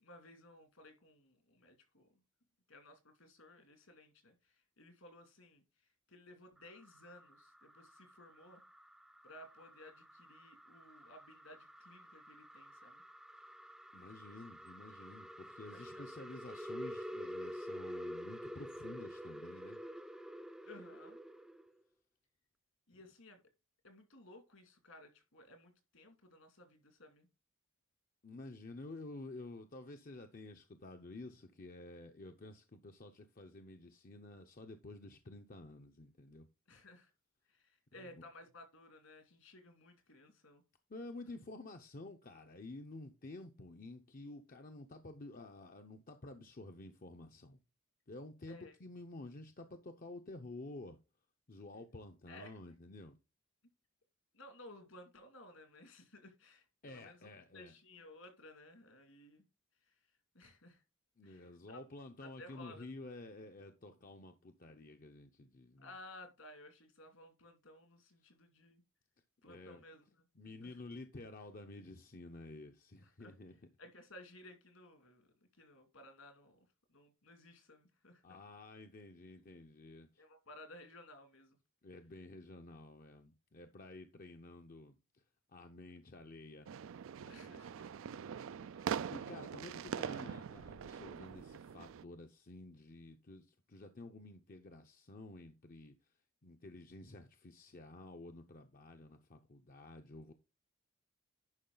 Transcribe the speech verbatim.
Uma vez eu falei com um médico, que era nosso professor, ele é excelente, né? Ele falou assim, que ele levou dez anos, depois que se formou, para poder adquirir o, a habilidade clínica que ele tem, sabe? Imagino, imagino, porque as especializações é, são muito profundas também, né? Uhum. E assim, é, é muito louco isso, cara, tipo, é muito tempo da nossa vida, sabe? Imagino, eu, eu, eu talvez você já tenha escutado isso, que é, eu penso que o pessoal tinha que fazer medicina só depois dos trinta anos, entendeu? É, tá mais maduro, né? A gente chega muito crianção. É muita informação, cara, e num tempo em que o cara não tá pra, não tá pra absorver informação. É um tempo é. que, meu irmão, a gente tá pra tocar o terror, zoar o plantão, é. entendeu? Não, não, no plantão não, né? Mas... É, pelo menos uma flechinha, é. outra, né? Aí... É, zoar o plantão aqui no Rio é, é, é tocar uma putaria que a gente diz, né? Ah, tá. Eu achei que você estava falando plantão no sentido de plantão é, mesmo. Né? Menino literal da medicina esse. É que essa gíria aqui no, aqui no Paraná não, não, não existe, sabe? Ah, entendi, entendi. É uma parada regional mesmo. É bem regional, é. É pra ir treinando a mente alheia. Cara, como é que tu tá nesse fator assim de... Tu, tu já tem alguma integração entre inteligência artificial ou no trabalho, ou na faculdade, ou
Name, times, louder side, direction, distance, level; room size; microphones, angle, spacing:
voice 1, 0.0-2.1 2.7-8.6 9.2-13.0 15.7-16.0 20.6-21.2 22.9-23.4 23.8-27.3 36.7-37.1 37.4-40.6 48.5-48.8 52.3-52.6 54.3-59.5 59.8-60.0 60.3-60.8 61.2-61.8 62.2-62.9 65.8-68.8 69.4-70.1 70.6-70.8 73.0-73.3 73.8-78.4 80.2-81.6 87.3-87.9 88.8-88.9, left 1 dB, 70° left, 2.4 m, -57 dB
sound 1, 6.6-21.7, equal, ahead, 0.5 m, -49 dB
voice 2, 13.9-19.8 28.2-36.5 38.0-38.2 40.9-47.6 48.1-51.0 51.5-53.2 56.8-57.7 61.2-65.9 69.4-69.8 70.4-73.6 78.2-80.2 81.8-85.2 85.5-86.7 88.1-88.4 88.8-95.9 96.4-100.3, left 2 dB, 40° left, 0.7 m, -51 dB
sound 2, 86.7-92.0, right 7 dB, 60° right, 0.3 m, -43 dB
10.5 x 5.1 x 3.8 m
head